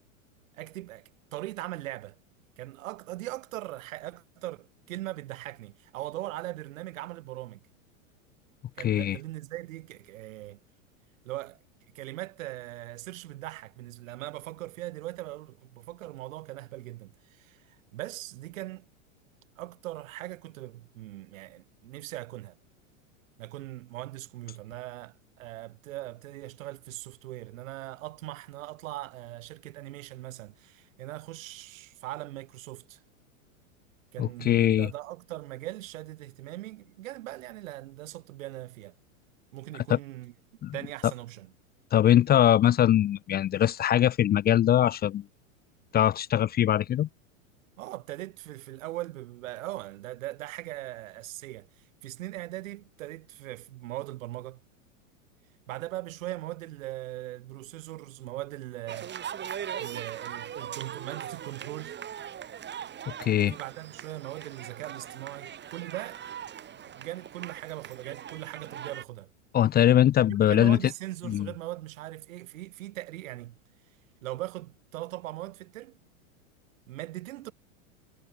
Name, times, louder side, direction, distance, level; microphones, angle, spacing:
voice 1, 0.6-2.2 2.6-7.6 8.8-10.6 11.2-11.6 11.9-18.9 19.6-22.6 23.4-33.0 34.1-38.9 39.5-40.3 40.7-41.5 47.8-54.6 55.7-59.1 59.8-62.0 63.5-66.2 66.9-69.3 70.3-73.6 74.2-76.0 76.9-77.5, right 16 dB, 70° right, 4.7 m, -40 dB
voice 2, 8.8-9.2 34.2-34.9 39.9-40.0 40.6-40.7 41.9-45.2 45.9-47.1 63.1-63.6 69.5-70.8 71.3-71.5, left 11 dB, 25° left, 0.7 m, -22 dB
sound 1, 58.9-69.0, right 9 dB, 25° right, 3.8 m, -40 dB
hypercardioid pair, 120°, 41 cm